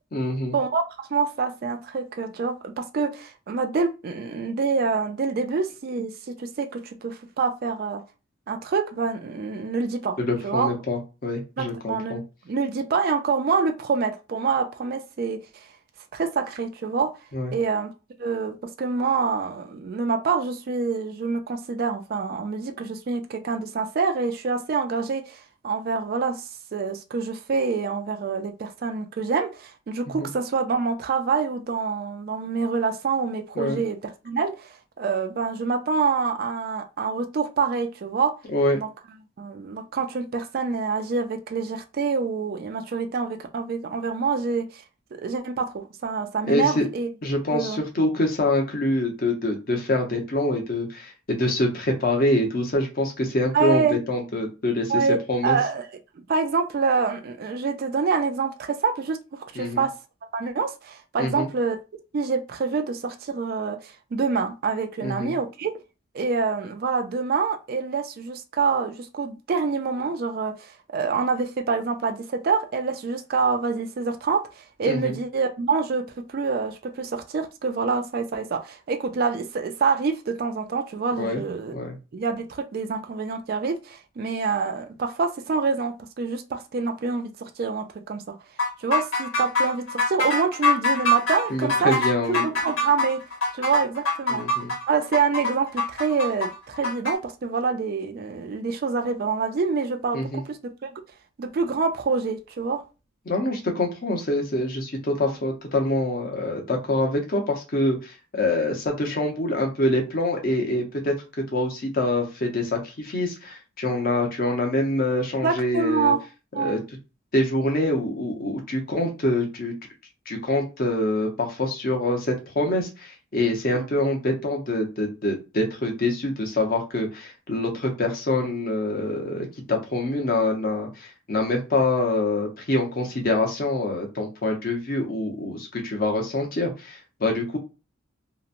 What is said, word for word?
Pour Mhm. moi, franchement, ça, c'est un truc, euh, tu vois, parce que bah, dès, le- dès, euh, dès le début, si, si tu sais que tu peux f- pas faire euh, un truc, ben, ne le dis Je pas, le tu promets vois. pas. Oui, je Exactement, ne, comprends. ne le dis pas et encore moins le promettre. Pour moi, la promesse, c'est c'est très sacré, tu vois. Ouais. Et euh, euh, parce que moi, de ma part, je suis, je me considère, enfin, on me dit que je suis quelqu'un de sincère et je suis assez engagée envers, voilà, ce, ce que je fais et envers euh, les personnes que j'aime. Du coup, que ce Mhm. soit dans mon travail ou dans, dans mes relations ou mes Ouais. projets personnels, euh, ben, je m'attends à un, un retour pareil, tu vois. Ouais. Donc, euh, donc, quand une personne agit avec légèreté ou immaturité avec, avec- envers moi, j'ai, j'aime pas trop. Ça, ça Et m'énerve c'est, et je pense euh, surtout que ça inclut de, de, de faire des plans et de, et de se préparer et tout ça. Je pense que c'est un peu ouais, embêtant de, de laisser ses ouais. promesses. Euh, par exemple, euh, je vais te donner un exemple très simple juste pour que tu Mhm. fasses la nuance. Par Mhm. exemple, euh, si j'ai prévu de sortir euh, demain avec une amie, Mhm. ok? Et euh, voilà, demain, elle laisse jusqu'à jusqu'au dernier moment. Genre, euh, euh, on avait fait par exemple à dix-sept heures, elle laisse jusqu'à vas-y, seize heures trente et elle me Mhm. dit euh, non, je peux plus, euh, je peux plus sortir parce que voilà, ça et ça et ça. Écoute, là, ça, ça arrive de temps en temps, tu vois. Ouais. je- Ouais. Il y a des trucs, des inconvénients qui arrivent. Mais euh, parfois, c'est sans raison, parce que juste parce qu'elle n'a plus envie de sortir ou un truc comme ça. Tu vois, si tu n'as plus envie de sortir, au moins tu me le dis le matin, Tu me comme ça, je préviens, peux oui. reprogrammer. Tu vois, exactement. Mhm. Ah, c'est un exemple très, euh, très bidon, parce que voilà, les, euh, les choses arrivent dans la vie, mais je parle beaucoup Mhm. plus de plus, de plus grands projets, tu vois. Non, non, je te comprends. C'est, c'est- je suis tout à fait- totalement euh, d'accord avec toi parce que euh, ça te chamboule un peu les plans et, et peut-être que toi aussi, tu as fait des sacrifices. Tu en as, tu en as même euh, changé euh, Exactement. euh, Ouais. toutes tes journées où, où- où tu comptes, euh, tu, tu, tu comptes euh, parfois sur euh, cette promesse. Et c'est un peu embêtant de, de- de- d'être déçu de savoir que l'autre personne euh, qui t'a promu n'a, n'a n'a même pas euh, pris en considération euh, ton point de vue ou, ou ce que tu vas ressentir. Bah, du coup,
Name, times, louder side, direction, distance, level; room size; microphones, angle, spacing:
voice 1, 0.1-0.6 10.2-12.2 17.3-17.5 30.1-30.3 33.6-33.8 38.5-38.8 46.5-46.8 47.2-55.0 55.3-55.6 59.6-59.8 61.2-61.5 65.0-65.3 74.8-75.2 81.2-81.4 81.7-82.0 91.5-92.5 94.3-94.7 100.1-100.4 103.3-111.1 111.5-116.1 116.6-116.8 117.3-119.7 120.3-137.6, left 1 dB, 45° left, 0.7 m, -25 dB
voice 2, 1.1-8.0 8.5-10.2 10.4-10.7 11.6-12.2 12.5-15.4 16.1-17.1 17.5-17.9 18.2-26.4 26.7-38.4 38.7-38.9 39.4-44.8 45.1-47.1 47.5-47.8 53.5-54.0 54.9-55.8 56.3-59.9 60.3-61.8 62.1-65.7 66.1-81.7 82.1-88.4 88.8-93.2 93.5-94.4 94.9-101.0 101.4-102.8 105.2-105.3 115.4-116.2 116.5-116.8 123.7-123.9, right 5 dB, 50° right, 0.3 m, -26 dB
sound 1, 88.6-97.1, left 2 dB, 80° left, 1.3 m, -24 dB
2.9 x 2.1 x 2.5 m
head